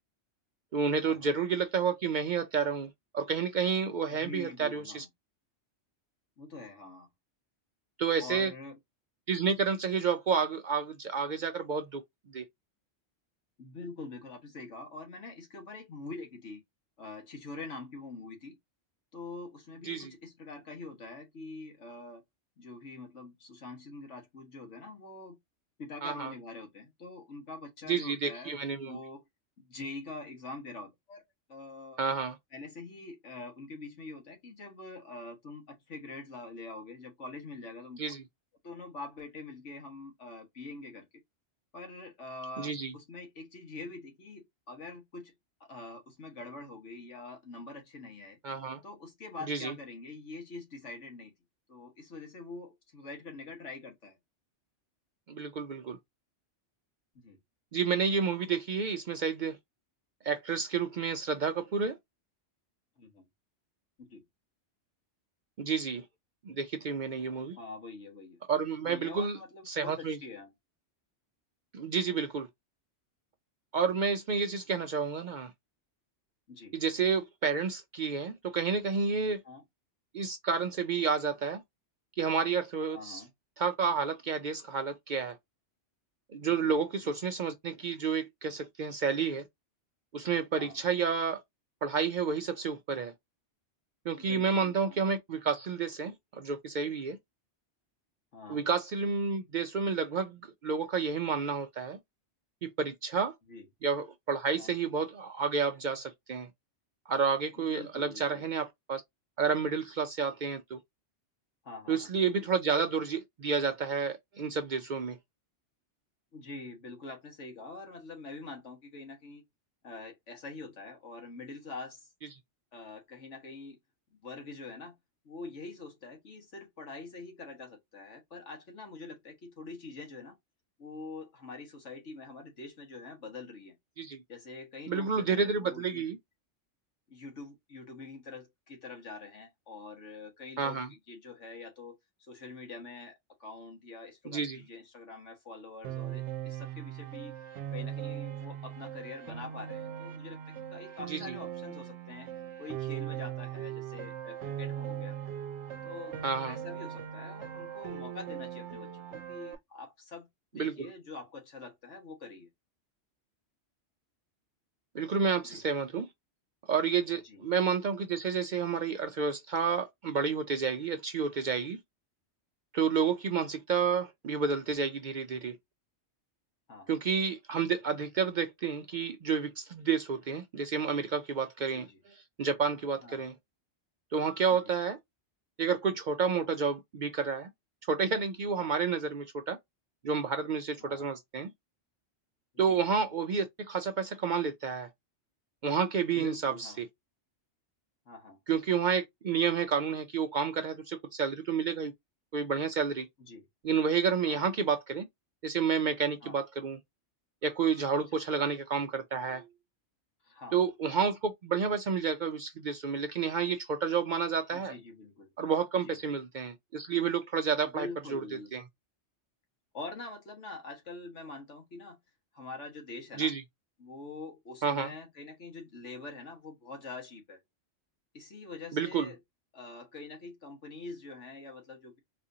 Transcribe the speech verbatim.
तो उन्हें तो ज़रूर ये लगता होगा कि मैं ही हत्यारा हूँ और कहीं न कहीं वो हैं भी जी, हत्यारे उस बिल्कुल, चीज़। हाँ। वो तो है, हाँ। तो ऐसे और चीज़ नहीं करना चाहिए जो आपको आग आग ज आगे जाकर बहुत दुःख दे। बिल्कुल, बिल्कुल, आपने सही कहा और मैंने इसके ऊपर एक मूवी देखी थी अ, छिछोरे नाम की वो मूवी थी। तो उसमें भी जी, जी। कुछ इस प्रकार का ही होता है कि अ, जो भी मतलब सुशांत सिंह राजपूत जो होते हैं ना, वो पिता का हाँ, रोल हाँ। निभा रहे होते हैं। तो उनका बच्चा जी, जो जी, होता देखी है, है मैंने मूवी। वो जेईई का एग्ज़ाम दे रहा होता है और अ, हाँ, हाँ। पहले से ही अ, उनके बीच में ये होता है कि जब अ, तुम अच्छे ग्रेड्स ला ले आओगे, जब कॉलेज मिल जाएगा जी, तुमको, जी। तो दोनों बाप-बेटे मिलके हम अ, पिएँगे करके। पर जी, अ, जी। उसमें एक चीज़ ये भी थी कि अगर कुछ अ, उसमें गड़बड़ हो गई या नंबर अच्छे नहीं आए, हाँ, हाँ। तो उसके बाद जी, क्या जी। करेंगे ये चीज़ डिसाइडेड नहीं थी। तो इस वज़ह से वो सुसाइड करने का ट्राई करता है। बिल्कुल, बिल्कुल। जी। जी, मैंने ये मूवी देखी है, इसमें शायद एक्ट्रेस के रूप में श्रद्धा कपूर है। हुँ, हुँ। जी। जी, जी। देखी थी मैंने ये मूवी हाँ, वही है, वही है। और मैं वही है और बिल्कुल मतलब बहुत सहमत हूँ अच्छी इस। है। जी, जी, बिल्कुल। और मैं इसमें ये चीज़ कहना चाहूँगा ना जी। कि जैसे पेरेंट्स की है, तो कहीं न कहीं ये हाँ। इस कारण से भी आ जाता है कि हमारी हाँ, हाँ। अर्थव्यवस्था का हालत क्या है, देश का हालत क्या है। जो जी, लोगों की बिल्कुल। सोचने-समझने की जो एक कह सकते हैं शैली है, उसमें हाँ। परीक्षा या पढ़ाई है वही सबसे ऊपर है। क्योंकि मैं बिल्कुल, मानता हूँ हाँ। कि हम एक विकासशील देश हैं और जो कि सही भी है। हाँ। विकासशील देशों में लगभग लोगों का यही मानना होता है कि परीक्षा जी। या पढ़ाई से हाँ। ही बहुत आगे आप जा सकते हैं और आगे कोई बिल्कुल, अलग चारा है बिल्कुल। नहीं आपके पास, अगर आप मिडल क्लास से आते हैं तो। हाँ, तो हाँ। इसलिए भी थोड़ा ज़्यादा दर्जे दिया जाता है इन सब देशों में। जी, बिल्कुल आपने सही कहा और मतलब मैं भी मानता हूँ कि कहीं न कहीं अ, ऐसा ही होता है और मिडल क्लास जी, जी। अ, कहीं न कहीं वर्ग जो है ना, वो यही सोचता है कि सिर्फ़ पढ़ाई से ही करा जा सकता है। पर आजकल ना मुझे लगता है कि थोड़ी चीज़ें जो है ना, वो हमारी सोसाइटी में, हमारे देश में जो है बदल रही हैं। जी, जी। जैसे कई लोग बिल्कुल, जो हैं धीरे-धीरे वो बदलेगी। यूट्यूब यूट्यूब यूट्यूबिंग की तरफ की तरफ जा रहे हैं और कई हाँ, लोग हाँ। ये जो है या तो सोशल मीडिया में अकाउंट या इस प्रकार जी, की जी। चीज़ें इंस्टाग्राम में फॉलोअर्स और इस सब के पीछे भी कहीं न कहीं वो अपना करियर बना पा रहे हैं। तो मुझे लगता है कि कई काफ़ी जी, सारे जी। ऑप्शंस हो सकते हैं। कोई खेल में जाता है जैसे अ, क्रिकेट में हो गया, तो हाँ, हाँ। वैसा भी हो सकता है और हमको मौका देना चाहिए अपने बच्चों को कि आप सब बिल्कुल। देखिए, जो आपको अच्छा लगता है वो करिए। बिल्कुल, मैं आपसे सहमत हूँ और ये ज जी। मैं मानता हूँ कि जैसे-जैसे हमारी अर्थव्यवस्था बड़ी होती जाएगी, अच्छी होती जाएगी, तो लोगों की मानसिकता भी बदलते जाएगी धीरे-धीरे। हाँ, हाँ। क्योंकि हम दे अधिकतर देखते हैं कि जो विकसित देश होते हैं, जैसे हम अमेरिका की बात जी, करें, जी। जापान की बात हाँ। करें, तो वहाँ क्या जी। होता है कि अगर कोई छोटा-मोटा जॉब भी कर रहा है, छोटा या नहीं कि वो हाँ। हमारे नज़र में छोटा, जो हम भारत में इसे छोटा हाँ। समझते हैं, तो जी। वहाँ वो भी अच्छे खासा पैसा कमा लेता है, वहाँ के भी हिसाब बिल्कुल, हाँ। से। हाँ, हाँ। क्योंकि वहाँ एक नियम है, कानून है कि वो काम कर रहा है तो उसे कुछ सैलरी तो मिलेगा ही, कोई बढ़िया सैलरी। जी। लेकिन वही अगर हम हाँ, यहाँ की बात करें, जैसे मैं मैकेनिक की हाँ। बात करूँ या कोई अच्छा। झाड़ू-पोछा लगाने का काम करता है, तो हाँ। वहाँ उसको बढ़िया पैसा मिल जाएगा विकसित देशों में, लेकिन यहाँ ये छोटा जॉब माना जाता है जी, जी, बिल्कुल। और बहुत कम जी। पैसे मिलते हैं, इसलिए भी लोग थोड़ा ज़्यादा पढ़ाई पर जोर बिल्कुल। देते हैं। और ना मतलब ना आजकल मैं मानता हूँ कि ना हमारा जो देश है जी, ना, जी। वो हाँ, हाँ। उसमें कहीं न कहीं जो लेबर है ना, वो बहुत ज़्यादा चीप है। इसी वजह से बिल्कुल। अ, कहीं न कहीं कंपनीज़ जो हैं या मतलब जो भी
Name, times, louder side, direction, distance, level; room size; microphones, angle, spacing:
voice 1, 0.7-2.9 3.1-5.1 8.0-8.5 9.3-12.0 12.3-12.4 19.8-20.1 26.0-26.3 27.9-29.0 32.0-32.4 38.0-38.2 42.6-42.9 48.4-48.8 49.5-49.7 55.3-56.0 57.7-59.6 60.2-62.0 65.6-66.0 66.4-67.6 68.5-69.4 69.7-70.2 71.7-72.5 73.7-75.5 76.7-79.4 80.1-81.6 82.2-83.2 83.6-85.4 86.3-89.4 90.1-91.4 91.8-93.1 94.1-97.2 98.5-102.0 102.6-103.3 103.8-106.5 107.1-109.0 109.4-110.8 111.9-115.2 134.0-134.2 134.9-136.2 140.6-140.9 144.2-144.6 151.1-151.3 156.2-156.6 160.5-160.9 164.9-166.1 166.7-171.8 172.7-175.5 176.9-183.3 184.1-185.0 185.6-187.5 187.9-189.6 190.0-191.5 192.6-194.9 195.6-196.9 198.5-201.9 202.3-203.1 203.6-205.0 205.4-206.8 207.4-209.4 210.5-214.7 215.4-218.2 218.5-218.6 223.2-223.4 224.6-224.9 228.7-229.1, right 6 dB, 60° right, 0.5 m, -30 dB
voice 2, 4.1-5.1 6.4-7.1 8.2-8.8 13.6-16.6 17.0-18.6 19.1-22.2 22.6-25.4 25.8-29.2 29.6-31.2 31.5-32.0 32.5-38.1 38.6-41.1 41.7-45.3 45.6-48.4 48.8-51.3 51.7-54.2 57.2-57.4 63.0-63.3 64.0-64.2 67.6-68.4 68.8-70.5 76.5-76.8 79.5-79.6 82.9-83.3 86.6-87.2 90.6-90.8 94.2-95.0 98.3-98.6 103.5-103.7 104.5-104.8 107.6-108.5 111.6-112.5 116.3-119.4 119.8-122.1 122.7-123.8 124.1-124.9 125.3-130.4 130.8-133.8 134.3-136.0 137.1-143.1 143.4-147.3 147.7-150.4 150.7-152.3 152.6-155.2 155.8-160.3 160.5-162.5 165.5-165.6 167.2-167.5 172.9-173.1 176.7-177.0 181.7-182.0 183.0-183.3 184.6-184.7 188.6-188.8 190.8-191.1 192.5-192.8 196.2-196.8 198.1-198.4 203.2-203.4 204.3-204.5 206.2-206.4 208.1-208.3 210.2-210.7 214.5-215.3 215.8-216.0 217.7-218.6 219.7-222.0 222.3-223.3 223.8-227.4 228.1-229.2 229.5-232.0, left 3 dB, 85° left, 1.7 m, -45 dB
Piano, 145.8-159.6, right 11 dB, 80° right, 0.9 m, -39 dB
4.2 x 2.5 x 2.7 m
omnidirectional pair, 1.2 m